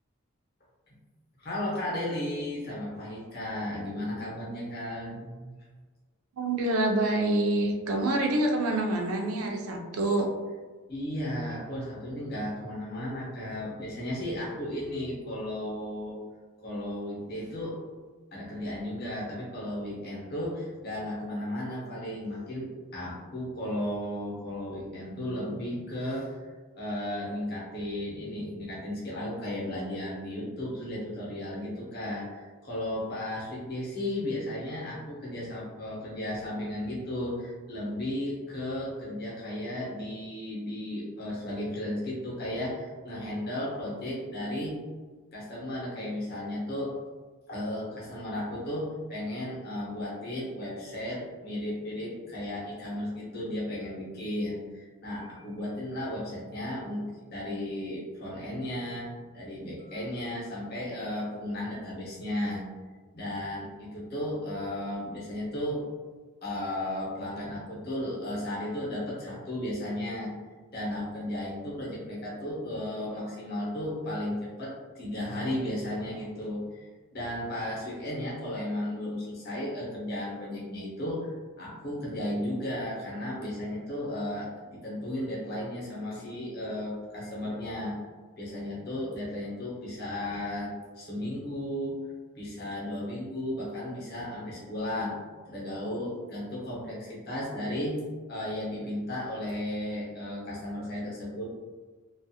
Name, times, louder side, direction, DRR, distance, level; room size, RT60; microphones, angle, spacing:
voice 1, 1.4-5.5 10.9-16.2 16.6-17.8 18.3-44.8 45.3-46.9 47.5-57.0 57.3-62.6 63.1-65.8 66.4-70.3 70.7-76.9 77.1-88.0 88.4-92.0 92.3-95.2 95.4-98.0 98.3-101.4, left 1 dB, 45° left, -6 dB, 0.8 m, -34 dB
voice 2, 6.4-10.3, right 2 dB, 85° right, 2 dB, 0.5 m, -26 dB
2.4 x 2.4 x 2.7 m, 1.4 s
head